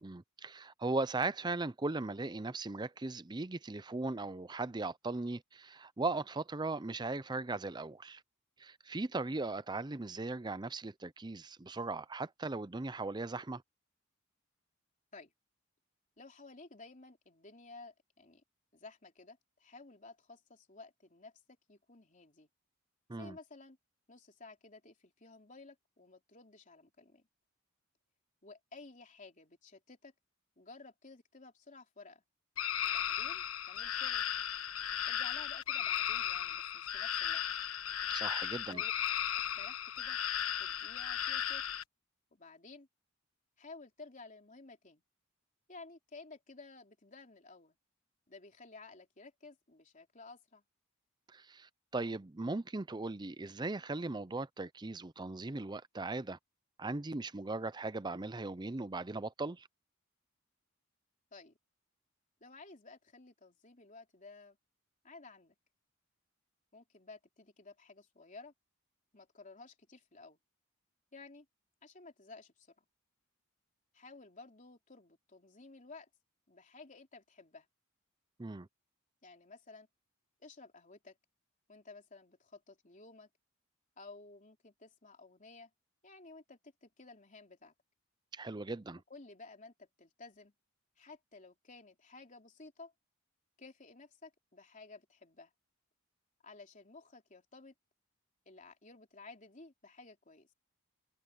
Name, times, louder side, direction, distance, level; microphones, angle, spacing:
voice 1, 0.0-8.2 8.6-13.6 23.1-23.4 38.1-38.8 51.3-56.4 56.8-59.7 78.4-78.7 88.3-89.0, right 3 dB, 20° right, 0.6 m, -38 dB
voice 2, 16.2-18.4 18.7-22.5 23.2-23.8 24.1-27.2 28.4-30.1 30.6-32.2 32.8-34.2 35.1-37.5 38.7-38.9 39.3-40.2 40.6-41.6 42.3-42.9 43.6-45.0 45.7-47.8 48.3-50.6 61.3-61.6 62.4-64.6 65.0-65.6 66.7-68.5 69.1-70.4 71.1-71.5 71.8-72.7 73.9-76.1 76.5-77.7 79.2-79.9 80.4-81.2 81.7-83.3 84.0-85.7 86.0-87.7 89.1-90.5 91.0-92.9 93.6-95.5 96.4-97.7 98.4-100.5, left 3 dB, 35° left, 3.4 m, -54 dB
sound 1, 32.6-41.8, left 10 dB, 90° left, 1.3 m, -35 dB
head